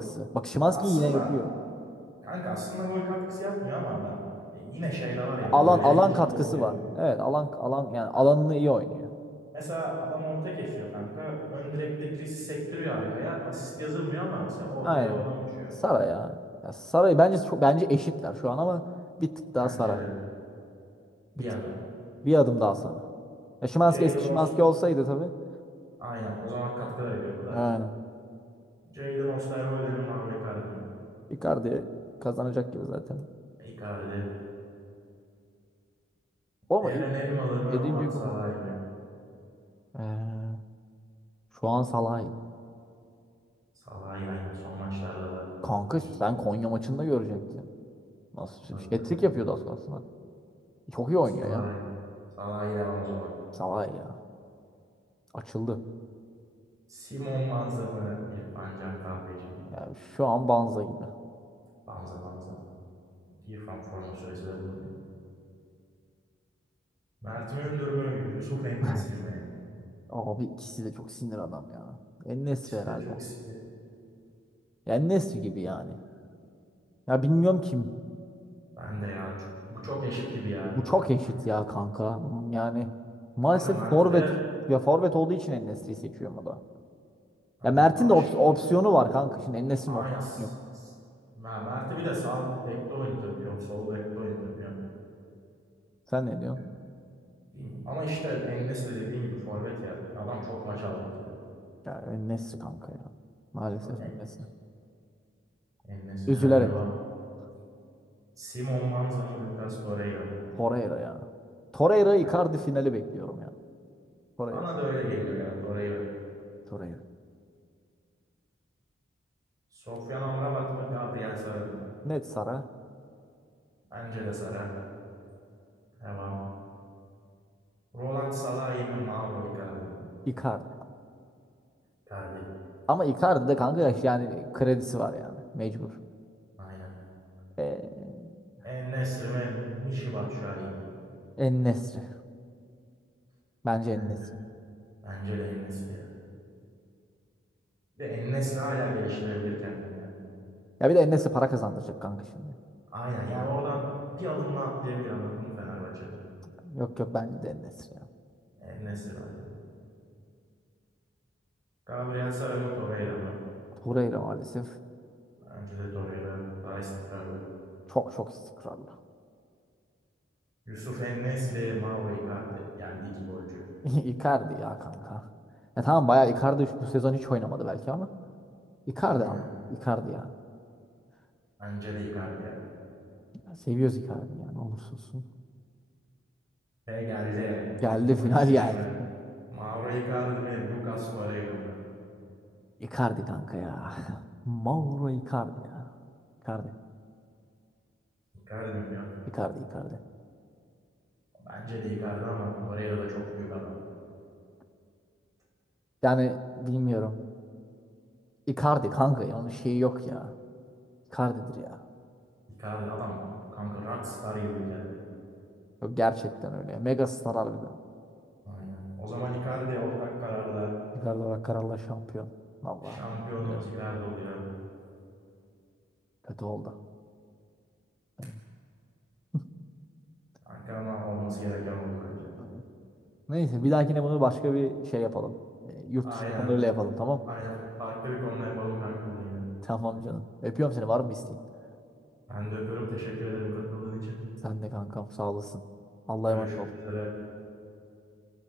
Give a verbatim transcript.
Bak Szymański yine yapıyor. Kanka aslında gol katkısı yapmıyor ama yine şeyler var ya. Alan alan katkısı var. Evet alan alan yani alanını iyi oynuyor. Mesela adam orta kesiyor kanka. Ön direkte birisi sektiriyor arkaya. Asist yazılmıyor ama mesela ortaya oradan uçuyor. Saray ya. ya Saray bence çok bence eşitler şu an ama bir tık daha Saray. Bir adım. Bir adım daha Saray. Ya Szymański eski Szymański olsaydı tabii. Aynen. O zaman katkı da veriyordu. Aynen. Jadon Osterwolder'in mavi Icardi. Icardi kazanacak gibi zaten. Icardi. O mu? Dediğim gibi. Ee, şu an Salah'ı. Salah'ı aynı son maçlarda da. Kanka sen Konya maçında görecektin. Nasıl? Hat-trick yapıyordu az kalsın. Çok iyi oynuyor Salah'ı. ya. Salah'ı ya o zaman. Salah'ı ya. Açıldı. Simon Banza mı? İrfan Can Kahveci. Yani şu an Banza gibi. Banza Banza. İrfan forma süresi de bu. Mert Mündür mü? Yusuf En-Nesyri mi? Abi ikisi de çok sinir adam ya. En-Nesyri herhalde. Çok sinir. En-Nesyri gibi yani. Ya bilmiyorum kim. Ben de ya. Bu çok eşit gibi ya. Bu çok eşit ya kanka. Yani maalesef forvet ya forvet olduğu için En-Nesyri'yi seçiyorum o da. Ya Mert'in de op- opsiyonu var kanka. Şimdi En-Nesyri'nin opsiyonu yok. Mert'i bir de sağ bekte oynatabiliyorum. Sol bekte oynatabiliyorum. Sen ne diyorsun? Ama işte En-Nesyri dediğin gibi forvet ya. Adam çok maç aldı. Ya En-Nesyri kanka ya. Maalesef En-Nesyri. En-Nesyri. Üzülerek. Simon Banza mı? Lucas Torreira. Torreira ya. Torreira Icardi finali bekliyorum ya. Torreira. Bana da öyle geliyor ya. Torreira. Torreira. Sofyan Amrabat mı? Gabriel Sara mı? Net Sara. Bence de Sara. Devam. Roland Salah'ı mı? Mauro Icardi. Icardi. Icardi. Ama Icardi'de kanka yani kredisi var yani. Mecbur. Aynen. Ee... En-Nesyri mi? Michy Batshuayi. En-Nesyri. Bence En-Nesyri. Bence de En-Nesyri. Bir de En-Nesyri hala geliştirebilir kendini yani. Ya bir de En-Nesyri para kazandıracak kanka şimdi. Aynen yani oradan bir adımla atlayabilir anladın Fenerbahçe'de. Yok yok bence de En-Nesyri ya. En-Nesyri abi. Gabriel Sara mı Torreira mı? Torreira maalesef. Bence de Torreira daha istikrarlı. Çok çok istikrarlı. Yusuf En-Nesyri, Mauro Icardi geldi iki golcü. Icardi ya kanka. Ya tamam bayağı Icardi bu sezon hiç oynamadı belki ama. Icardi ama. Icardi ya. Bence de Icardi ya. ya seviyoruz Icardi yani olursa olsun. Ve geldi. Geldi final geldi. Mauro Icardi ve Lucas Torreira. Icardi kanka ya. Mauro Icardi ya. Icardi. Icardi mi ya? Icardi, Icardi. Bence de Icardi ama Torreira da çok büyük adam. Yani bilmiyorum. Icardi kanka ya onun şeyi yok ya. Icardi'dir ya. Icardi adam kanka rockstar gibi geldi. Yok gerçekten öyle. Mega star harbiden. Aynen. O zaman Icardi ortak kararla. Icardi ortak kararla şampiyon. Vallahi. Şampiyonumuz Icardi oluyor. Kötü oldu. Kanka ama olması gereken oldu bence. Neyse bir dahakine bunu başka bir şey yapalım. Yurt dışı konularıyla yapalım tamam? Aynen. Farklı bir konuda yapalım kanka. Tamam canım. Öpüyorum seni. Var mı isteğin? Ben de öpüyorum. Teşekkür ederim katıldığın için. Sen de kankam. Sağ olasın. Allah'a emanet ol.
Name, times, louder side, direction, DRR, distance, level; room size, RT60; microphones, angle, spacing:
voice 1, 0.0-1.5 5.5-9.1 14.8-15.2 15.8-18.8 19.2-20.0 22.2-23.0 23.6-25.3 27.5-27.9 31.4-31.9 32.2-33.3 36.7-37.0 37.7-38.4 39.9-40.6 41.6-42.3 45.6-47.6 48.3-50.0 50.9-51.6 53.6-54.2 55.3-55.8 59.7-61.1 68.8-69.1 70.1-72.0 72.2-73.0 74.9-76.0 77.1-77.9 80.9-82.9 83.4-84.2 84.7-86.6 87.6-90.0 90.4-90.5 96.1-96.6 101.9-103.0 103.5-104.3 106.3-106.7 110.6-111.2 111.7-113.5 114.4-114.6 116.7-117.0 122.0-122.6 130.3-130.6 132.9-135.9 137.6-138.3 141.4-142.1 143.6-144.2 150.8-152.5 156.6-157.7 163.8-164.7 167.9-168.2 168.6-168.8 173.8-175.2 175.8-178.1 179.0-180.3 183.5-184.8 185.1-185.2 187.8-188.8 192.8-195.8 196.5-196.7 199.3-200.0 206.0-207.2 208.6-210.3 211.1-211.7 215.8-217.6 221.0-222.3 222.6-223.0 223.5-223.6 226.4-226.7 228.2-228.3 229.3-229.5 232.4-232.6 233.3-235.3 235.6-236.1 236.4-237.2 239.6-241.4 244.4-245.6 246.1-246.5, equal, 5° left, 8 dB, 1.0 m, -27 dB
voice 2, 0.6-1.3 2.2-4.2 4.5-6.7 9.5-15.7 19.6-20.1 21.3-21.7 23.9-24.5 26.0-27.6 28.9-30.8 33.6-34.3 36.8-38.8 43.9-45.5 45.9-46.1 48.7-49.2 51.4-51.8 52.4-53.3 56.9-59.6 61.9-62.6 63.5-64.9 67.2-69.4 72.6-73.6 78.8-80.8 83.5-84.3 87.6-88.2 88.5-88.6 89.9-90.9 91.3-94.7 96.4-96.6 97.5-101.3 103.8-104.1 105.8-106.9 108.4-110.4 114.5-116.0 119.8-121.8 123.9-124.7 126.0-126.4 127.9-130.0 132.1-132.4 136.6-136.9 138.6-140.8 143.9-144.3 145.0-146.1 148.0-150.1 152.9-156.2 158.6-159.5 161.9-163.3 165.4-167.4 170.7-173.6 179.1-179.4 181.6-182.6 186.9-187.7 188.1-188.9 189.5-191.8 198.5-199.1 201.4-203.7 212.6-213.2 213.5-214.9 218.4-220.7 222.8-224.4 230.5-232.3 236.0-236.5 237.3-239.4 242.3-244.3 246.3-247.1, right 1 dB, 20° right, -4 dB, 7.0 m, -34 dB
28.5 x 16.0 x 8.6 m, 2.4 s
head